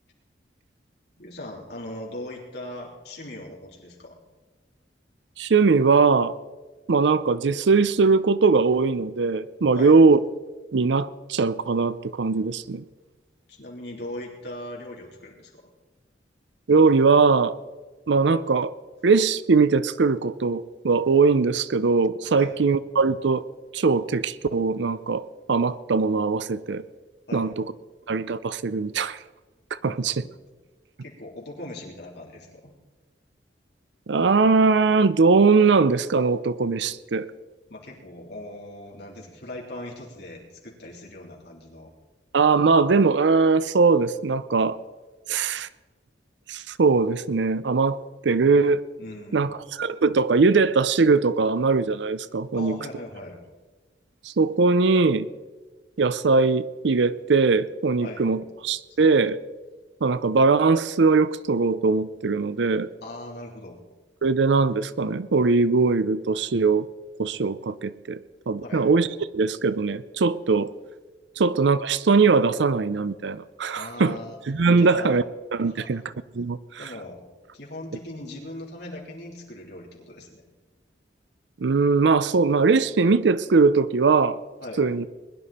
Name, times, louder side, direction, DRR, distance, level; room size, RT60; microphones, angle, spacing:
voice 1, 1.2-4.2 9.7-10.0 13.5-15.6 22.4-22.5 27.3-27.5 29.8-30.3 31.0-32.7 37.7-41.9 49.0-49.5 52.5-53.4 58.0-58.6 58.9-59.0 63.0-63.8 68.6-68.9 71.3-71.4 73.8-74.4 74.8-75.2 75.6-75.9 76.8-77.2 77.5-80.4 84.6-84.8, left 1 dB, 60° left, -3 dB, 3.6 m, -39 dB
voice 2, 5.4-6.4 6.9-10.2 10.7-12.8 16.7-17.6 18.1-18.7 19.0-23.4 23.7-26.8 27.3-27.7 28.1-29.2 29.7-30.2 34.1-37.3 42.3-44.8 45.3-45.7 46.5-48.8 49.3-52.8 54.2-55.3 56.0-59.4 60.0-62.9 64.2-66.9 67.2-69.1 69.3-70.7 71.4-74.2 74.5-75.2 75.5-76.0 76.3-76.9 81.6-84.4 84.8-85.0, right 4 dB, 75° right, 16 dB, 0.5 m, -21 dB
21.0 x 11.0 x 4.2 m, 1.3 s
head